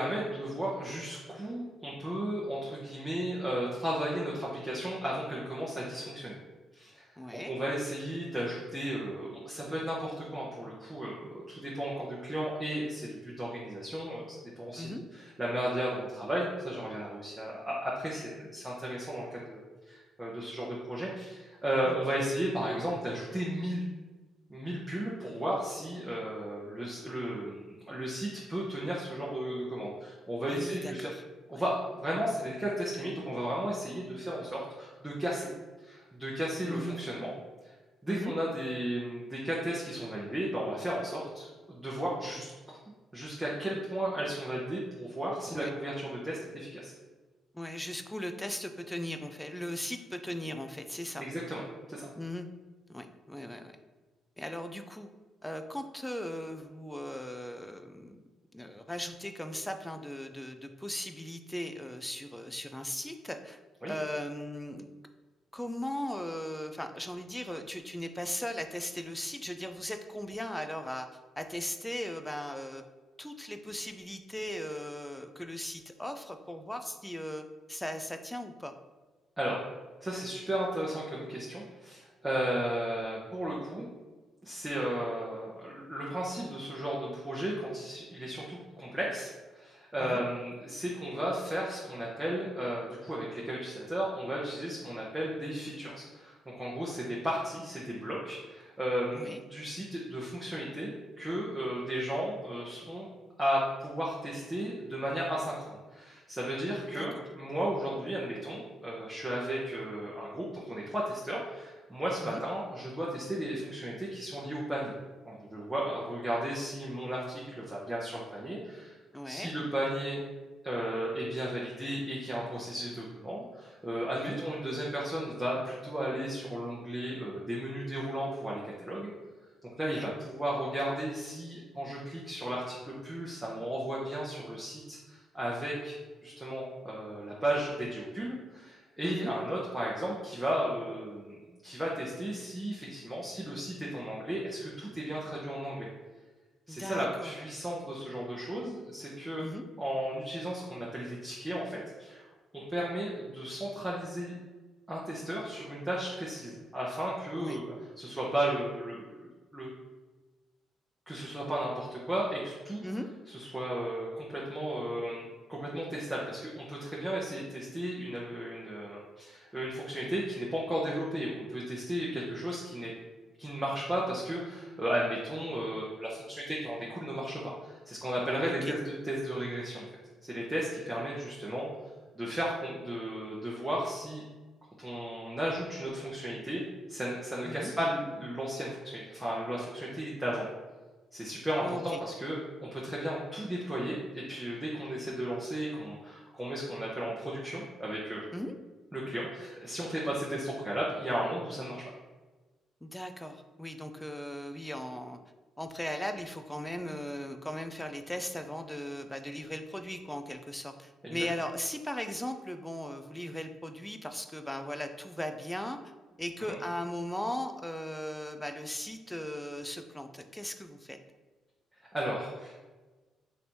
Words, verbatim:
Permet de voir jusqu'où on peut, entre guillemets, heu, «travailler» notre application avant qu'elle commence à dysfonctionner. Donc on Ouais. va essayer d'ajouter, heu, ça peut être n'importe quoi, hein, pour le coup, heu, tout dépend encore du client et c'est le but d'organisation, heu, ça dépend aussi Mmh de mh. la manière dont on travaille. Ça, j'en reviendrai aussi a a après, c'est c'est intéressant dans le cadre de, heu, de ce genre de projet. Heu, on va essayer, par exemple, d'ajouter mille mille pulls pour voir si, heu, le s le, mmh, le site peut tenir ce genre de de commande. On va Oui, essayer de faire d'accord. on Ouais. va vraiment, c'est des cas de test limite, donc on va vraiment essayer de faire en sorte de casser de casser le Mmh mh. fonctionnement. Dès Mmh qu'on mh. a des, mmh, des cas de test qui sont validés, bah, on va faire en sorte de voir jusqu'où jusqu'à quel point elles sont validées pour voir si la Oui. couverture de test est efficace. Ouais, jusqu'où le test peut tenir, en fait le site peut tenir, en fait, c'est ça? Exactement, c'est ça. Mmh mh. Ouais, ouais, ouais, ouais. Et alors du coup, heu, quand, heu, vous, hem, heu, rajoutez comme ça plein de de de possibilités, heu, sur, heu, sur un site, Oui. hem, c comment, heu, enfin, j'ai envie de dire, heu, tu tu n'es pas seul à tester le site. Je veux dire, vous êtes combien alors à à tester, heu, ben, heu, toutes les possibilités, heu, que le site offre pour voir si, heu, ça ça tient ou pas? Alors, ça, c'est super intéressant comme question. Heu, pour le coup, c'est, heu, le principe de ce genre de projet quand il il est surtout complexe, Mmh mh. hem, c'est qu'on va faire ce qu'on appelle, heu, du coup avec les cas utilisateurs, on va utiliser ce qu'on appelle des features. Donc en gros, c'est des parties, c'est des blocs, hem, Oui. du site de fonctionnalités que, heu, des gens, heu, sont à pouvoir tester de manière asynchrone. Ça veut dire que D'accord. moi aujourd'hui, admettons, heu, je suis avec, heu, un groupe, donc on est trois testeurs. Moi, ce Mmh mh. matin, je dois tester des fonctionnalités qui sont liées au panier. Donc je dois regarder si mon article va bien sur le panier, si Ouais. le panier, heu, est bien validé et qu'il y a un processus de paiement. Heu, Mmh mh. admettons, une deuxième personne va plutôt aller sur l'onglet, heu, des menus déroulants pour voir les catalogues. Donc là, il va Oui. pouvoir regarder si, quand je clique sur l'article pull, ça me renvoie bien sur le site avec justement, heu, la page dédiée au pull. Mmh Et mh. un autre, par exemple, qui va, hem, qui va tester si effectivement, si le site est en anglais, est-ce que tout est bien traduit en anglais? C'est ça la D'accord. puissance de ce genre de choses, c'est Mmh mh. qu'en utilisant ce qu'on appelle des tickets, en fait, on permet de centraliser un testeur sur une tâche précise afin que, Oui. heu, bah, ce soit pas le le le que ce soit pas n'importe quoi et que tout Mmh mh. ce soit, heu, complètement, hem, complètement testable. Parce qu'on peut très bien essayer de tester une, heu, une, heu, une fonctionnalité qui n'est pas encore développée. On peut tester quelque chose qui n'est qui ne marche pas parce que, heu, admettons, heu, la fonctionnalité qui en découle ne marche pas. C'est ce qu'on appellerait des OK. tests de tests de régression, en fait. C'est des tests qui permettent justement de faire con de de voir si, quand on ajoute une autre fonctionnalité, ça ne ça ne Mmh casse mh. pas l l'ancienne fonctionnalité, enfin la fonctionnalité d'avant. C'est super important OK. parce qu'on peut très bien tout déployer et puis, heu, dès qu'on essaie de lancer, qu'on qu'on met ce qu'on appelle en production avec, heu, Mmh mh. le client, si on fait pas ces tests au préalable, il y a un monde où ça ne marche pas. D'accord. Oui, donc heu, oui, en en préalable, il faut quand même, heu, quand même faire les tests avant de, bah, de livrer le produit, quoi, en quelque sorte. Mais alors, Exactement. si par exemple, bon, heu, vous livrez le produit parce que, ben, voilà, tout va bien et Mmh qu'à mh. un moment, heu, bah, le site, heu, se plante, qu'est-ce que vous faites? Alors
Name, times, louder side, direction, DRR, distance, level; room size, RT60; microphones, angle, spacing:
voice 1, 0.0-6.4 6.7-7.1 7.4-23.8 24.5-31.1 31.5-35.5 35.8-37.3 37.6-37.7 38.0-42.8 43.1-46.9 51.2-51.6 51.9-52.1 63.8-63.9 79.4-79.6 80.0-83.9 84.4-103.1 103.4-115.0 115.3-118.9 119.2-120.2 120.6-129.1 129.6-136.0 136.2-141.3 141.6-145.9 146.7-149.5 149.8-152.3 152.5-154.3 154.9-159.3 159.5-159.7 161.1-162.8 163.3-172.9 173.4-179.9 180.2-181.7 182.1-184.2 184.8-186.6 186.9-190.5 191.1-198.3 198.9-201.8 211.0-211.3 216.5-216.6 221.9-222.5, right 1 dB, 10° right, -6 dB, 0.8 m, -35 dB
voice 2, 7.2-7.5 14.8-15.0 21.9-22.0 30.5-31.2 31.5-31.6 36.6-37.0 38.1-38.3 45.5-45.7 47.5-51.2 52.2-52.5 52.9-53.8 54.4-55.1 55.4-58.2 58.5-63.6 63.9-64.9 65.5-71.1 71.4-72.8 73.2-78.7 90.0-90.2 99.1-99.4 106.9-107.2 112.2-112.4 119.1-119.5 124.1-124.4 129.8-130.1 139.0-139.3 146.7-147.3 149.4-149.7 157.4-157.6 162.8-163.1 178.4-178.7 187.4-187.7 191.6-191.8 198.3-198.6 202.8-205.2 205.6-215.9 216.2-221.0, left 1 dB, 5° left, 7 dB, 0.4 m, -38 dB
3.2 x 2.7 x 4.4 m, 1.2 s
cardioid pair, 90°, 0 cm